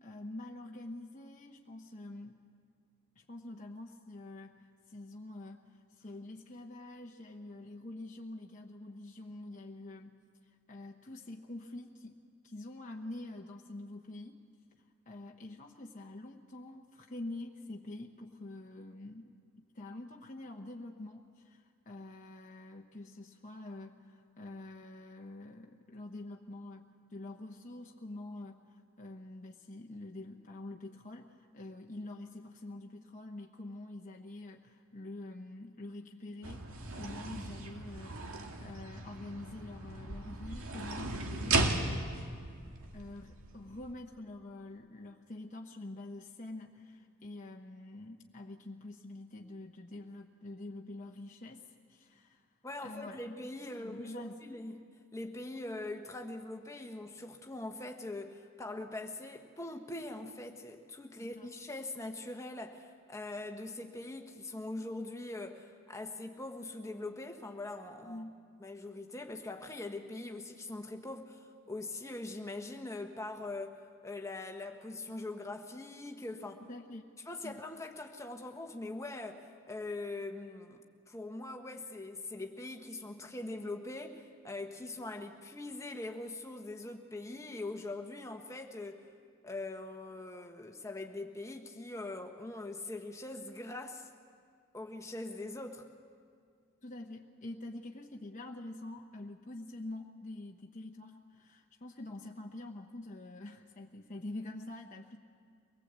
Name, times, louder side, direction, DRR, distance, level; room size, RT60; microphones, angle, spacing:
voice 1, 0.0-2.4 3.2-10.2 10.7-12.1 12.4-14.4 15.1-19.3 19.6-36.6 36.9-41.9 42.9-52.5 52.8-53.2 53.7-54.4 61.2-61.5 68.1-68.4 76.6-77.0 77.4-77.6 96.8-105.2, left 2 dB, 35° left, 1 dB, 1.0 m, -46 dB
sound 1, 36.4-43.9, right 2 dB, 80° right, 2.1 m, -36 dB
voice 2, 52.6-54.8 55.1-68.2 68.6-76.6 77.3-89.1 89.4-94.1 94.7-95.9, left 2 dB, 15° left, 4 dB, 1.3 m, -42 dB
24.0 x 19.5 x 8.2 m, 2.2 s
head